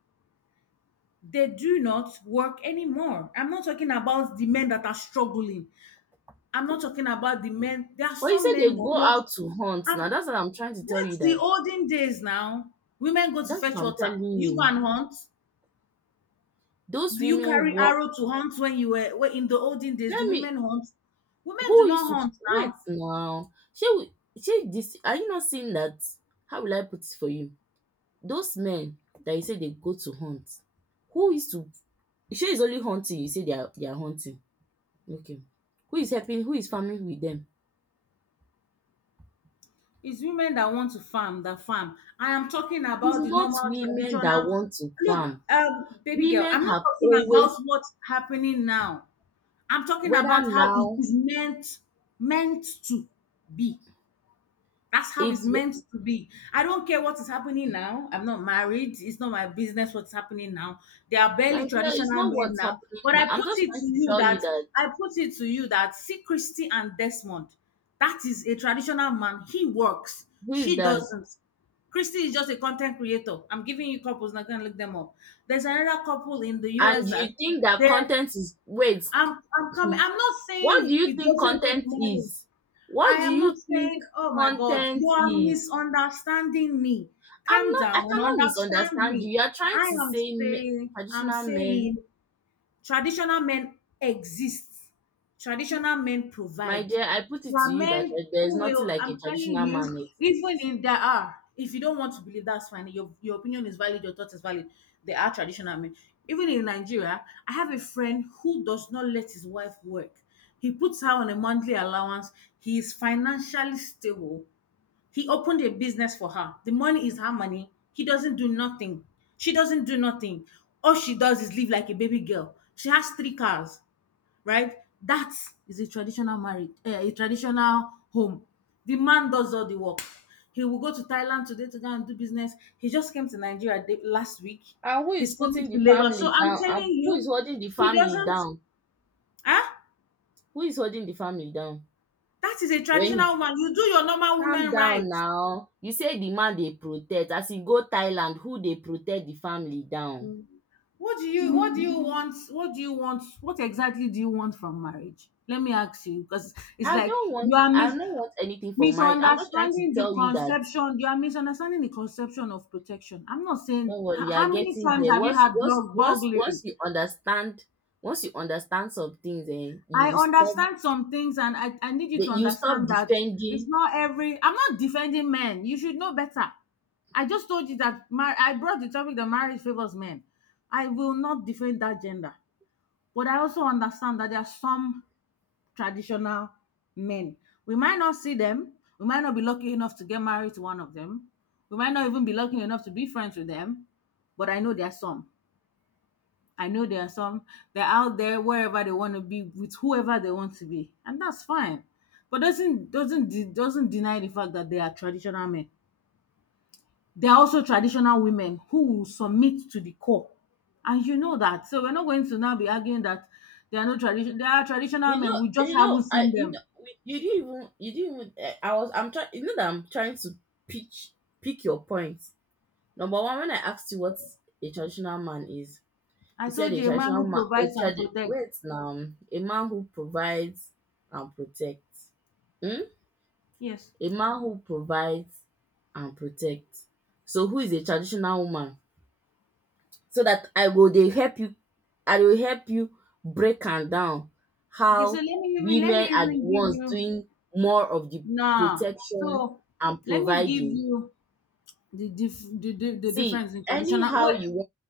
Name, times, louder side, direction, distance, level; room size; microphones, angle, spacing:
voice 1, 1.2-6.0 6.5-9.2 9.9-10.1 10.8-12.7 13.0-15.2 17.1-20.9 21.5-22.7 40.0-44.5 45.0-49.0 49.7-51.8 52.2-53.1 53.5-53.8 54.9-62.8 63.0-64.5 64.7-67.5 68.0-70.2 70.5-71.2 71.9-77.3 77.8-78.1 79.1-82.3 83.0-87.1 87.5-89.2 89.7-90.1 90.4-92.0 92.8-93.7 94.0-94.6 95.4-96.8 97.5-104.7 105.1-105.9 106.3-110.1 110.6-114.4 115.1-117.7 118.0-119.0 119.4-120.6 120.8-122.5 122.8-123.8 124.5-128.4 128.9-130.2 130.5-134.6 135.2-137.3 137.8-138.4 139.4-139.8 142.4-145.1 150.2-150.4 151.0-155.1 155.5-157.1 157.4-157.9 158.8-166.6 169.9-173.1 173.5-176.5 177.1-180.2 180.7-182.3 183.2-185.0 185.8-186.5 187.0-187.3 187.7-188.7 189.0-191.3 191.7-193.8 194.4-195.2 196.6-201.8 202.3-205.6 207.2-210.3 210.8-216.5 224.1-224.2 226.4-228.3 233.6-233.9 245.0-247.0 248.3-248.8 249.2-249.6 250.1-251.1 251.9-254.4, left 9 dB, 90° left, 0.3 m, -26 dB
voice 2, 8.2-11.4 13.5-14.7 16.9-17.9 20.1-20.5 21.6-22.2 22.4-23.5 23.7-24.1 24.4-26.0 26.5-27.5 28.2-28.9 29.3-30.4 31.1-31.7 32.3-34.3 35.1-35.4 35.9-37.4 43.0-45.3 46.1-47.5 50.0-51.0 55.2-55.6 61.5-63.8 64.1-64.6 70.4-71.0 76.8-79.1 79.8-80.0 80.6-82.3 82.9-83.9 84.3-85.5 87.5-89.8 90.1-90.6 91.0-91.9 96.6-100.1 134.8-138.6 140.6-141.8 142.9-143.2 144.4-150.3 156.8-159.7 160.0-160.5 163.9-167.5 168.0-170.5 172.2-173.7 215.1-216.6 217.1-220.3 220.7-221.1 221.4-222.2 223.0-224.2 224.6-225.8 226.5-230.5 231.1-231.7 232.6-232.9 234.0-235.3 235.9-236.6 237.3-238.7 240.1-241.5 242.1-242.9 243.2-244.3 244.7-245.2 245.6-247.2 247.5-248.3 248.6-249.4 249.8-250.8 253.2-253.4 253.7-254.6, right 2 dB, 10° right, 0.3 m, -27 dB
3.6 x 2.0 x 2.5 m
head